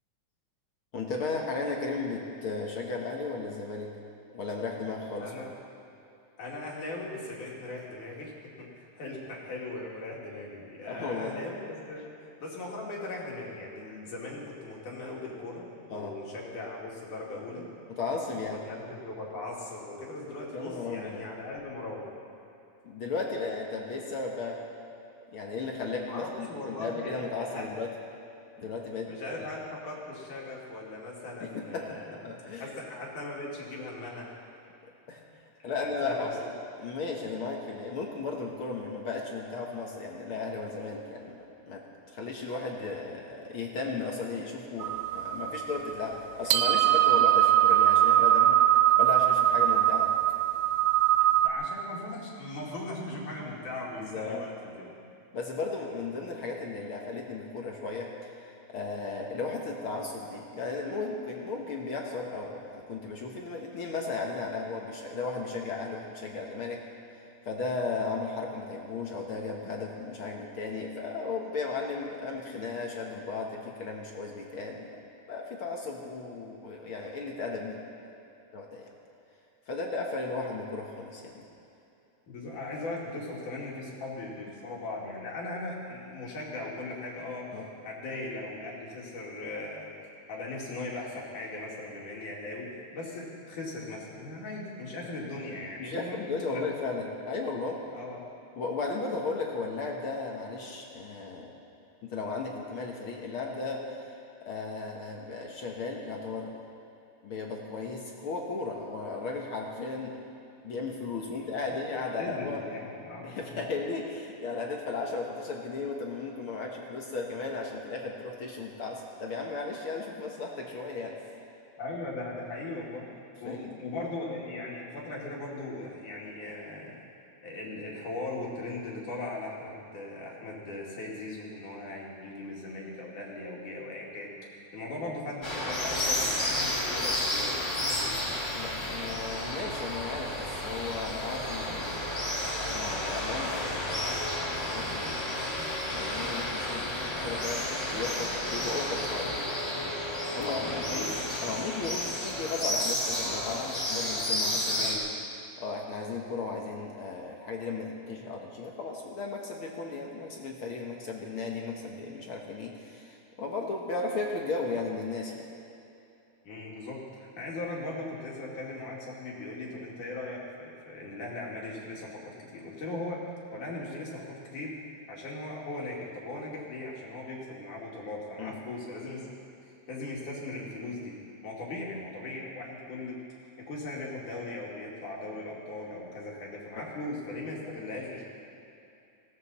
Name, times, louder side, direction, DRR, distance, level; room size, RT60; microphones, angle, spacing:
voice 1, 0.9-4.0 4.3-5.3 10.8-11.4 15.9-16.2 17.9-18.7 20.5-21.3 22.8-24.7 25.3-28.0 28.6-29.5 31.4-32.7 35.1-35.2 35.6-36.3 36.8-41.4 41.7-50.2 54.0-54.5 55.3-66.9 67.4-74.9 75.3-77.8 78.5-78.9 79.7-81.4 87.5-87.7 95.8-97.9 98.6-101.5 102.0-104.1 104.4-106.6 107.2-110.2 110.6-112.6 113.2-121.2 123.4-123.8 138.5-142.1 142.7-144.0 144.6-145.4 145.9-151.1 151.4-155.0 155.6-165.5 178.4-178.6, left 4 dB, 55° left, 0 dB, 1.7 m, -35 dB
voice 2, 6.4-8.3 8.6-17.7 18.7-22.1 26.1-27.1 27.4-27.7 29.1-32.2 32.6-34.3 35.6-36.4 51.4-54.9 82.3-87.5 87.8-89.9 90.3-96.6 97.9-98.2 111.3-111.8 112.2-113.6 121.8-123.0 123.4-127.1 127.4-138.1 150.4-151.1 154.7-155.1 166.4-173.2 173.5-174.7 175.1-179.3 179.9-183.2 183.6-188.2, left 2 dB, 75° left, -3 dB, 4.0 m, -39 dB
sound 1, 44.8-51.5, right 12 dB, 75° right, 1.7 m, -22 dB
sound 2, 135.4-155.0, left 1 dB, 20° left, 2.7 m, -31 dB
20.5 x 16.5 x 4.2 m, 2.7 s
omnidirectional pair, 3.6 m